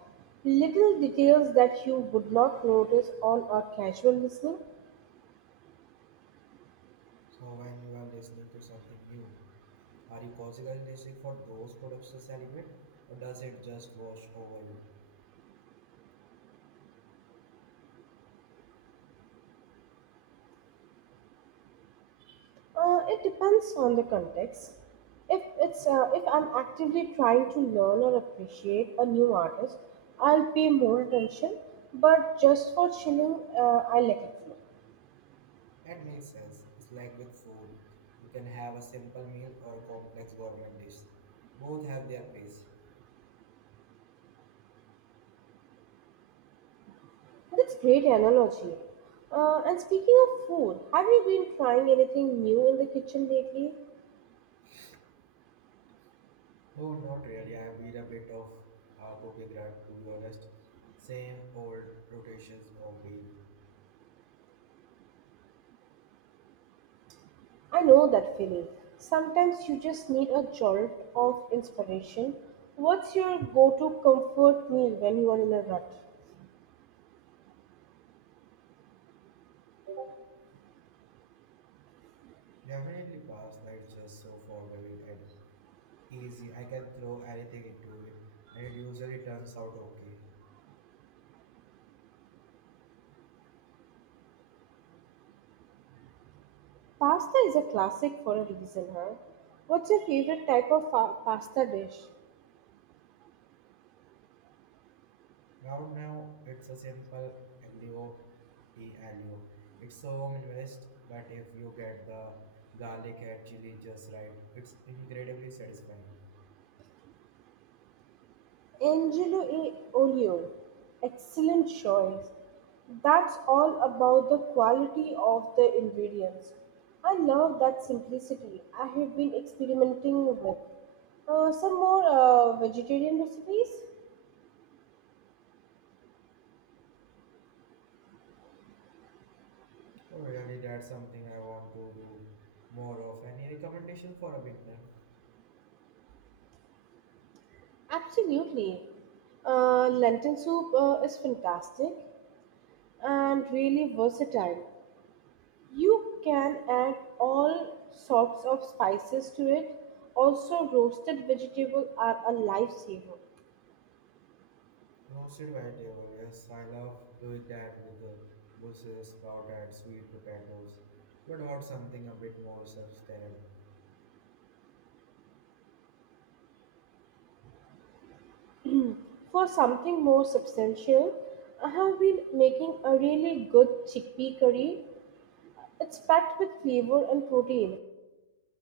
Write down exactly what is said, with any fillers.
Little details that you would not notice on a casual listening. So when you are listening to something new, are you constantly listening for those productions element, or does it just wash over you? Uh, it depends on the context. If it's uh, if I'm actively trying to learn or appreciate a new artist, I'll pay more attention. But just for chilling, uh, I let it flow. That makes sense. It's like with food. You can have a simple meal or a complex gourmet dish. Both have their place. That's great analogy. Uh, and speaking of food, have you been trying anything new in the kitchen lately? Oh, not really. I have been a bit of a cooking rut, to be honest. Same old rotations of bean. I know that feeling. Sometimes you just need a jolt of inspiration. What's your go-to comfort meal when you are in a rut? Definitely pasta. It's just so forgiving and easy. I can throw anything into it, and it usually turns out okay. Pasta is a classic for a reason, huh? What's your favorite type of fa- pasta dish? Right now, it's a simple aglio e aglio. It's so minimalist, but if you get the garlic and chili just right, it's incredibly satisfying. Angelo e Olio. Excellent choice. That's all about the quality of the ingredients. I love that simplicity. I have been experimenting with uh, some more uh, vegetarian recipes. Oh, really, that's something I want to do more of. Any recommendation for a beginner? Absolutely. Uh, lentil soup uh, is fantastic and really versatile. You can add all sorts of spices to it. Also, roasted vegetables are a lifesaver. Roasted vegetable, yes, I love doing that with the Brussels sprout and sweet potatoes. But want something a bit more sustainable. For something more substantial, I have been making a really good chickpea curry. It's packed with flavor and protein.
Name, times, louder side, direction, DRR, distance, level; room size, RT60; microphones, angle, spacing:
voice 1, 0.4-4.6 22.3-22.4 22.7-24.7 25.3-29.7 30.2-31.6 31.9-34.2 47.5-48.8 49.3-53.8 67.7-68.7 69.0-70.9 71.1-72.3 72.8-75.8 88.5-88.6 97.0-99.2 99.7-102.1 118.8-120.5 121.0-122.2 122.9-126.4 127.0-130.6 131.3-133.7 147.9-148.8 149.4-152.0 153.0-154.6 155.7-157.7 158.0-159.7 160.2-163.2 178.6-179.0 179.3-181.1 181.6-184.8 185.6-187.8, right 13 dB, 40° right, 10 dB, 0.5 m, -26 dB
voice 2, 7.4-9.4 10.1-12.7 13.1-14.8 35.8-37.7 38.2-41.0 41.6-42.7 54.7-55.0 56.7-58.6 59.0-60.4 61.0-63.3 79.9-80.2 82.6-85.3 86.1-88.2 88.5-90.2 105.6-108.2 108.8-112.4 112.7-116.1 140.1-142.2 142.7-144.9 165.1-168.2 168.6-170.8 171.3-173.5, right 4 dB, 65° right, 3 dB, 3.8 m, -43 dB
18.5 x 18.0 x 2.2 m, 1.2 s
hypercardioid pair, 150°, 0 cm